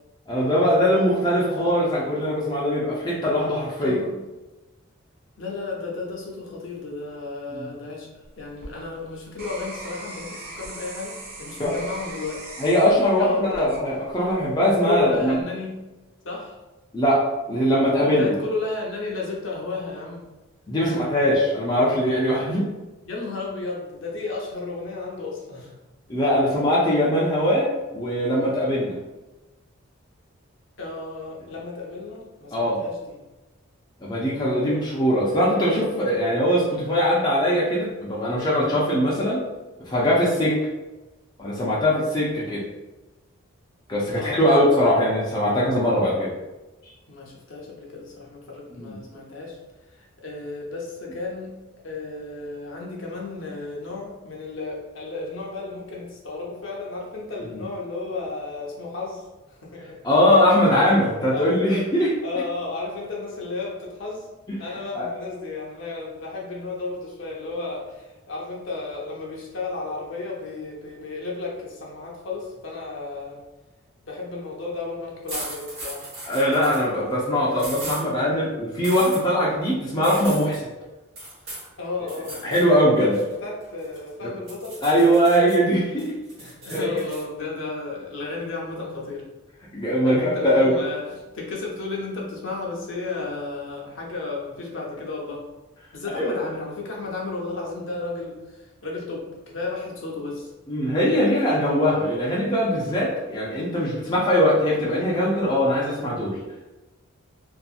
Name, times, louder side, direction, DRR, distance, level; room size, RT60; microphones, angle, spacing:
voice 1, 0.3-4.0 11.6-11.7 12.6-15.4 16.9-18.3 20.7-22.7 26.1-29.0 32.5-32.8 34.0-39.4 39.8-40.6 41.4-42.7 43.9-46.3 48.7-48.9 60.0-62.1 64.9-65.1 76.3-80.7 82.4-83.1 84.8-86.1 86.7-87.0 89.7-90.7 96.1-96.3 100.7-106.4, equal, 20° left, -7 dB, 0.4 m, -21 dB
voice 2, 3.8-4.2 5.4-12.4 13.2-13.7 14.8-15.7 16.2-16.6 18.2-20.2 20.8-21.0 23.1-25.7 30.8-33.2 34.6-34.9 40.4-40.6 44.2-45.1 45.9-46.0 47.1-49.6 49.9-51.5 51.8-60.0 61.3-64.3 64.6-73.4 74.1-76.1 77.4-77.5 81.8-84.8 86.4-89.2 90.0-95.5 95.9-100.5, left 3 dB, 60° left, -2 dB, 0.6 m, -33 dB
sound 1, 8.2-14.4 15.0-15.4, right 2 dB, 45° right, 0.5 m, -40 dB
sound 2, 75.3-76.9 77.6-78.0 78.8-79.2 80.0-80.6 81.2-81.7 82.1-82.6 83.0-84.1 84.5-85.6 86.0-87.2, right 1 dB, 65° right, 1.1 m, -37 dB
2.7 x 2.3 x 2.4 m, 1.1 s
head